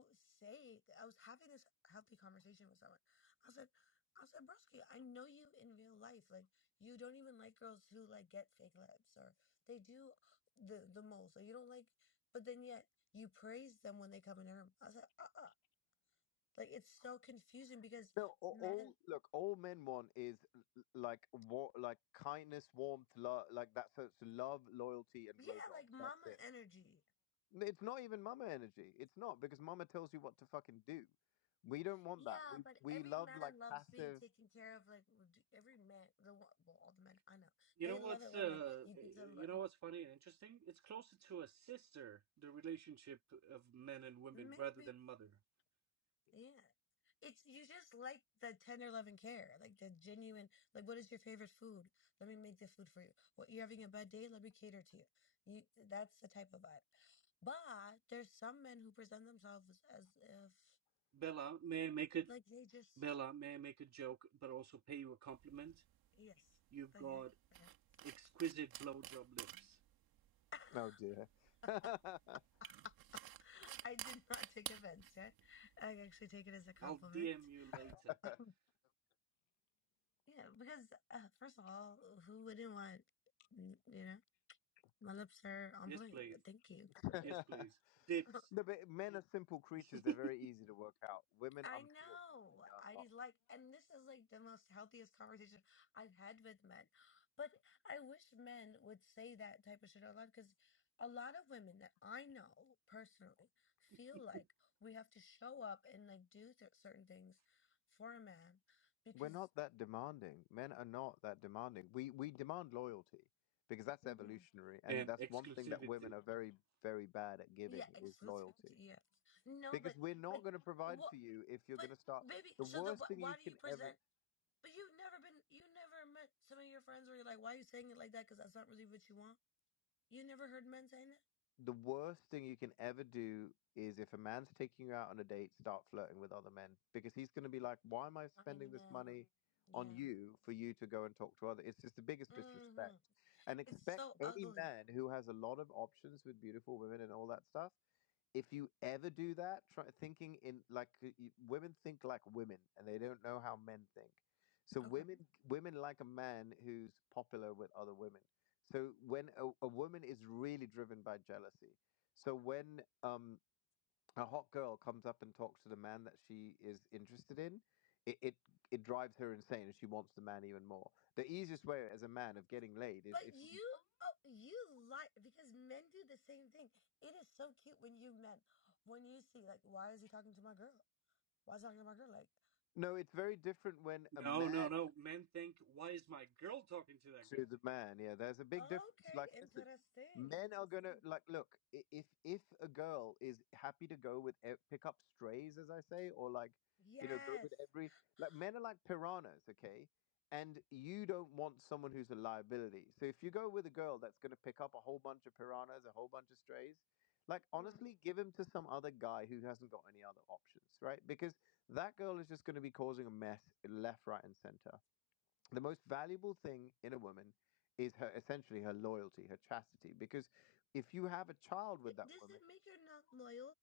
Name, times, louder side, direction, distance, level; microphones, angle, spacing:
voice 1, 0.0-6.5 6.8-9.3 9.7-12.9 13.1-15.5 16.6-18.1 18.5-18.9 25.4-27.0 32.2-34.1 34.4-38.6 38.9-39.6 44.3-44.9 46.3-46.7 47.2-60.8 62.3-63.0 66.1-66.5 66.9-67.2 67.6-67.7 70.5-71.0 72.6-77.3 78.4-78.5 80.3-83.0 83.5-84.2 85.0-87.3 88.3-88.4 91.6-103.5 103.8-104.4 104.8-109.4 114.0-114.3 117.6-118.3 118.7-119.9 120.3-120.4 120.8-121.1 121.8-121.9 122.2-124.0 124.6-129.4 130.1-131.2 138.5-139.1 139.7-140.1 142.3-143.0 143.4-143.5 144.0-144.7 154.8-154.9 173.1-180.8 181.5-182.3 188.6-190.4 190.8-191.0 196.8-197.5 197.9-198.0 207.6-207.8 221.8-223.5, left 6 dB, 30° left, 4.5 m, -54 dB
voice 2, 18.2-26.4 27.5-31.1 31.6-34.2 70.7-71.3 71.7-72.4 77.7-78.4 87.0-88.0 88.5-91.6 92.7-93.0 109.1-113.2 113.7-116.6 116.8-118.5 119.7-122.2 122.6-123.3 123.7-123.9 131.6-139.3 139.7-142.9 143.3-147.7 148.3-154.1 154.7-155.2 155.4-158.2 158.7-161.7 162.2-163.4 164.2-167.6 168.1-168.3 168.7-170.9 171.2-173.1 182.8-184.7 187.2-188.8 189.1-189.3 189.6-189.7 190.1-191.5 191.7-194.9 195.2-196.5 197.0-197.9 198.2-199.9 200.3-206.7 207.3-210.4 210.8-211.3 211.7-214.8 215.5-217.3 217.8-222.1, left 19 dB, 80° left, 0.9 m, -48 dB
voice 3, 37.8-45.3 61.1-62.3 63.0-65.8 66.7-67.3 68.0-69.8 76.8-77.9 85.9-86.3 87.2-87.7 88.1-88.3 89.9-90.2 114.9-116.1 184.1-187.3, right 9 dB, 40° right, 1.9 m, -46 dB
sound 1, 65.3-77.9, right 13 dB, 55° right, 1.6 m, -55 dB
cardioid pair, 150°, 44 cm